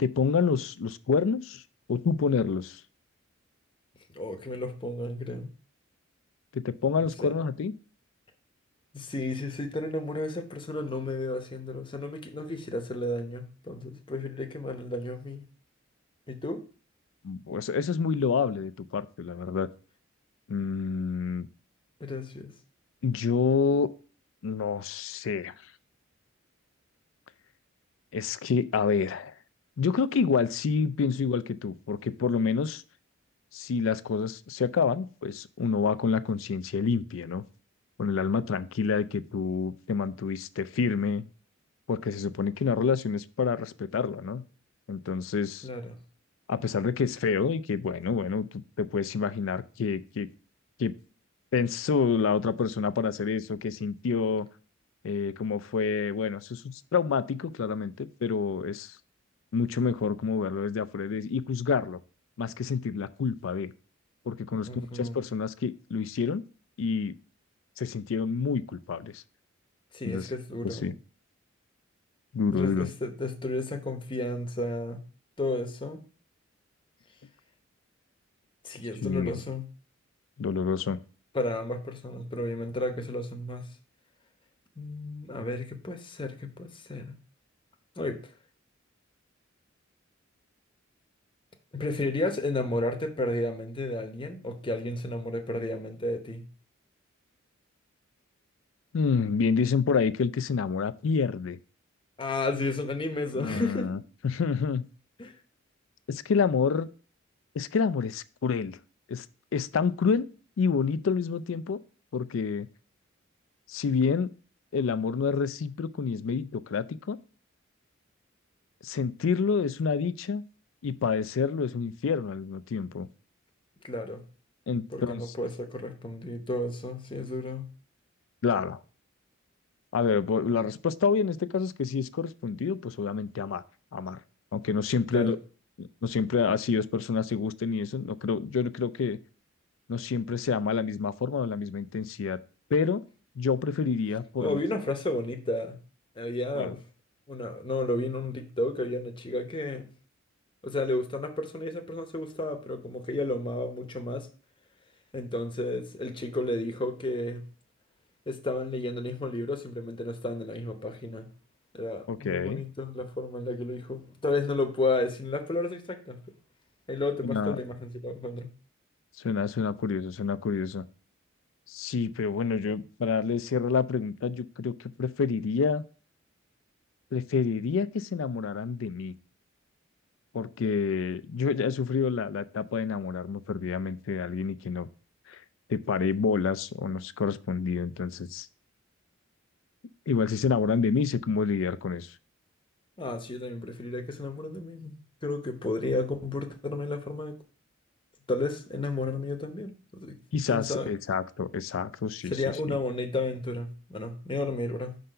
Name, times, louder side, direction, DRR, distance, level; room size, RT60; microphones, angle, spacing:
voice 1, 0.0-1.6 1.9-2.8 6.5-7.7 17.2-19.7 20.5-21.5 23.0-23.9 24.4-25.5 28.1-29.3 29.8-32.8 33.5-37.4 38.0-41.3 41.9-44.4 44.9-45.7 46.5-50.3 50.8-50.9 51.5-54.5 55.0-58.9 59.5-62.0 62.4-63.7 64.3-66.5 66.8-67.1 67.8-69.2 70.0-70.3 70.6-70.9 72.3-72.9 79.0-79.4 80.4-81.0 98.9-101.6 103.3-104.8 106.1-106.9 107.5-108.8 109.1-109.3 109.5-110.3 110.6-111.8 112.1-112.7 113.7-114.3 114.7-117.2 118.8-120.4 120.8-123.1 124.7-125.3 128.4-128.8 129.9-133.6 133.9-134.2 134.5-135.4 135.8-139.2 139.9-142.4 142.7-143.0 143.4-144.6 146.5-146.8 162.1-162.6 167.2-167.6 169.2-170.8 171.7-175.8 177.1-179.1 180.3-184.9 185.3-185.4 185.7-188.5 190.1-192.1 200.3-202.8, left 5 dB, 70° left, 16 dB, 0.4 m, -28 dB
voice 2, 4.1-5.5 7.2-7.3 8.9-15.5 16.3-16.6 22.0-22.5 45.6-46.0 64.7-65.2 69.9-70.9 72.5-75.0 75.4-76.0 78.6-79.7 81.3-83.7 84.8-87.2 88.0-88.2 91.7-96.4 102.2-104.0 105.2-105.3 123.8-124.2 124.9-127.7 135.1-135.3 144.4-145.8 146.2-146.8 147.3-149.9 150.6-154.3 155.1-157.4 158.3-161.3 161.7-166.2 166.9-168.5 193.0-194.9 195.2-197.3 198.3-200.2 200.5-200.9 202.3-205.0, left 2 dB, 25° left, 6 dB, 0.8 m, -32 dB
5.5 x 3.9 x 5.4 m, 0.38 s
head